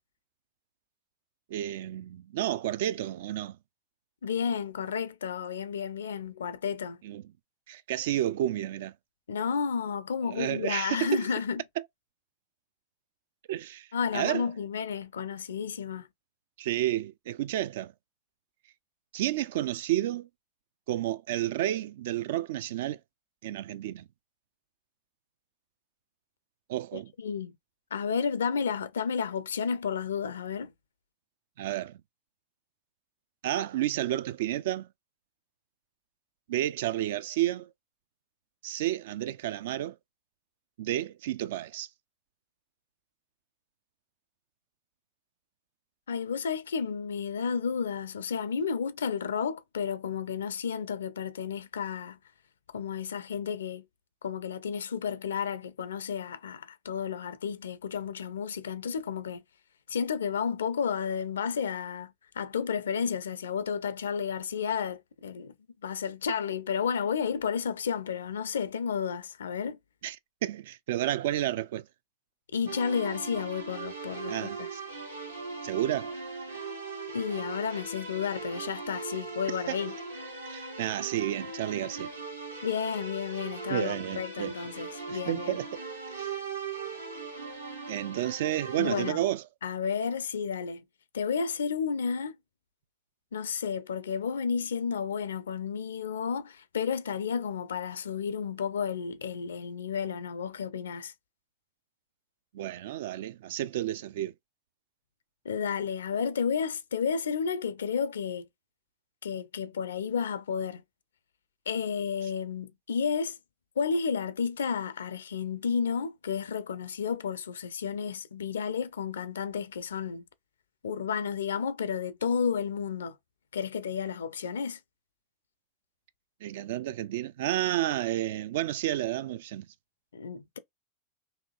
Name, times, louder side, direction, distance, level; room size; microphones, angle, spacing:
voice 1, 1.5-3.6 7.0-7.2 7.7-8.9 10.3-11.2 13.5-13.9 14.1-14.4 16.6-17.9 19.1-20.3 20.9-23.0 23.4-24.1 26.7-27.1 31.6-32.0 33.4-34.9 36.5-37.7 38.6-39.9 40.8-41.9 70.0-70.2 70.4-71.9 74.3-74.8 75.6-76.1 79.7-79.8 80.5-82.1 83.7-84.5 85.1-85.7 86.1-86.3 87.9-89.4 102.5-104.3 126.4-129.7, right 13 dB, 55° right, 0.3 m, -31 dB
voice 2, 4.2-7.0 9.3-11.6 13.9-16.1 27.2-27.5 27.9-30.7 46.1-52.2 52.7-53.8 54.2-59.4 59.9-65.5 65.8-69.8 72.5-74.7 77.1-79.9 82.6-85.6 88.8-89.2 89.6-90.8 91.1-92.4 93.3-101.1 105.4-108.4 109.2-110.8 111.7-113.4 113.8-120.2 120.8-123.2 123.5-124.8 130.1-130.6, left 6 dB, 65° left, 0.5 m, -32 dB
sound 1, 72.7-89.1, right 4 dB, 80° right, 1.1 m, -39 dB
4.1 x 2.8 x 2.3 m
figure-of-eight pair, 90°, 0 cm